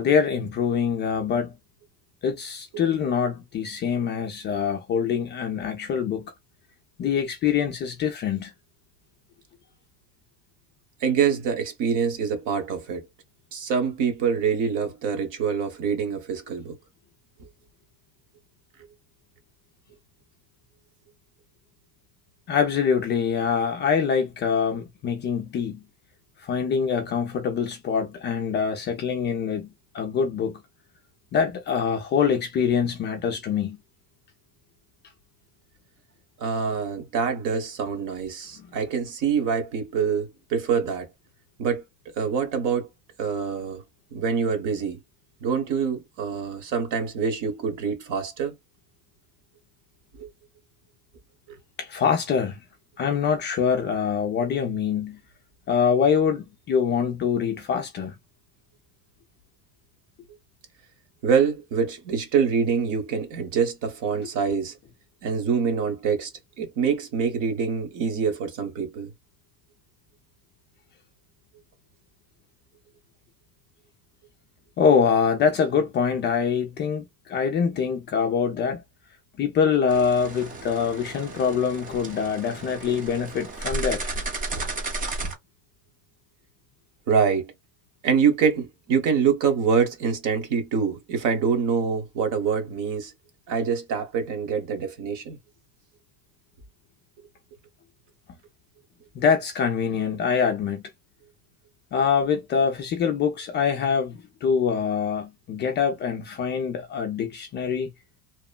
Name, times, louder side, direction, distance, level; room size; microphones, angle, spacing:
voice 1, 0.0-1.5 2.2-6.3 7.0-8.5 22.5-25.8 26.4-30.6 31.3-33.8 38.6-38.7 51.8-52.6 53.0-55.2 55.7-58.1 74.8-78.8 79.4-84.1 99.2-100.8 101.9-107.9, left 6 dB, 25° left, 0.4 m, -24 dB
voice 2, 11.0-13.1 13.5-16.8 36.4-41.1 41.6-41.8 42.2-42.9 43.2-43.8 44.1-45.0 45.4-48.5 50.2-50.3 61.2-64.8 65.2-66.3 66.6-69.1 87.1-87.5 88.0-93.1 93.5-95.4, right 6 dB, 45° right, 1.1 m, -25 dB
sound 1, 79.9-85.4, right 3 dB, 20° right, 0.6 m, -33 dB
2.9 x 2.1 x 2.2 m
cardioid pair, 150°, 42 cm